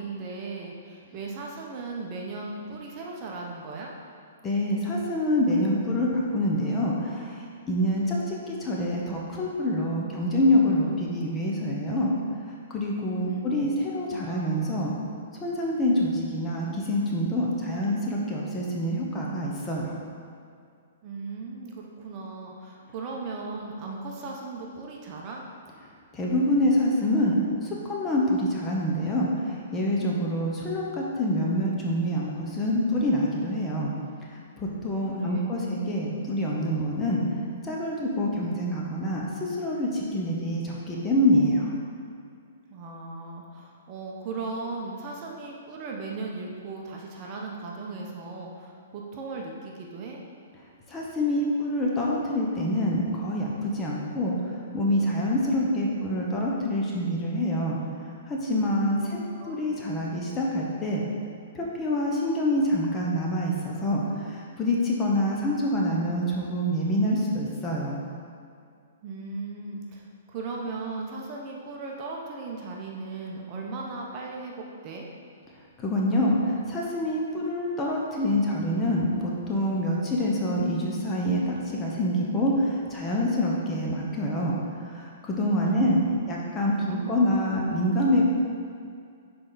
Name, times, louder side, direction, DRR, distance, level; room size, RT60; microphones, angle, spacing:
voice 1, 0.0-3.9 13.3-13.4 14.1-14.6 21.0-25.4 35.1-35.5 42.7-50.2 55.7-56.2 59.0-59.1 59.4-59.8 69.0-74.5 74.8-75.1 85.6-85.9 86.3-86.4 86.8-87.2, right 3 dB, 35° right, -1 dB, 0.9 m, -37 dB
voice 2, 4.4-12.1 12.7-14.9 15.4-19.9 26.1-27.4 27.6-33.9 34.6-37.2 37.6-41.7 50.9-54.3 54.7-57.8 58.3-59.0 59.5-61.0 61.5-68.0 75.8-84.6 84.9-86.0 86.3-88.3, left 1 dB, 15° left, -3 dB, 0.9 m, -26 dB
6.5 x 4.7 x 4.0 m, 2.3 s
hypercardioid pair, 150°, 0 cm